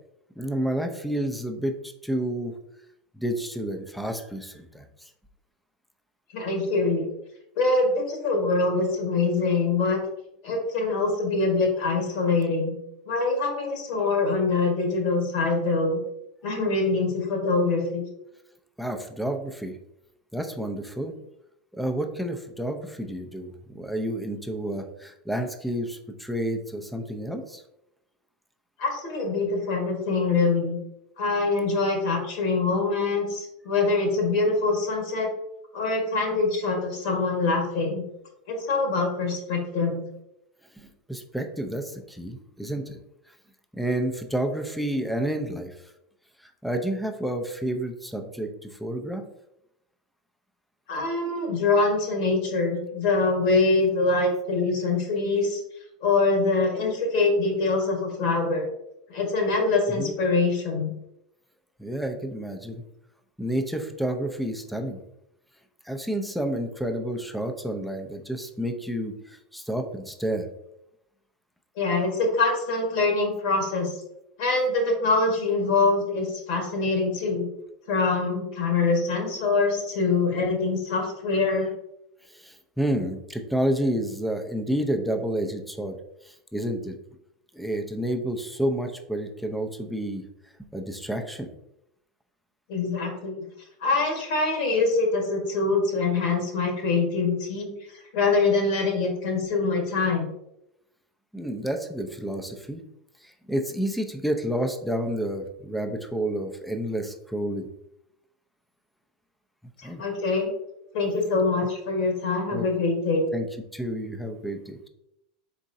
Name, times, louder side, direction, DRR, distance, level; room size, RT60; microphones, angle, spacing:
voice 1, 0.4-2.5 3.1-5.1 18.8-19.7 20.3-21.1 21.7-27.6 40.8-43.0 43.7-45.7 46.4-49.2 59.9-60.1 61.8-62.8 63.4-65.0 65.8-70.5 82.3-85.9 86.2-87.0 87.5-90.2 90.7-91.5 101.3-102.8 103.2-107.7 109.8-110.0 112.5-112.7 113.3-113.5 113.7-114.9, right 1 dB, ahead, 5 dB, 0.5 m, -30 dB
voice 2, 6.3-7.1 7.6-10.0 10.4-12.8 13.1-16.0 16.4-18.0 28.8-30.8 31.2-35.3 35.7-38.0 38.5-40.0 50.9-55.6 56.0-58.7 59.1-60.9 71.8-74.0 74.4-77.5 77.9-81.7 92.7-93.5 93.8-97.7 98.1-100.3 109.8-110.5 110.9-113.3, left 3 dB, 65° left, 1 dB, 1.5 m, -24 dB
4.1 x 3.6 x 2.6 m, 0.82 s
supercardioid pair, 120°, 4 cm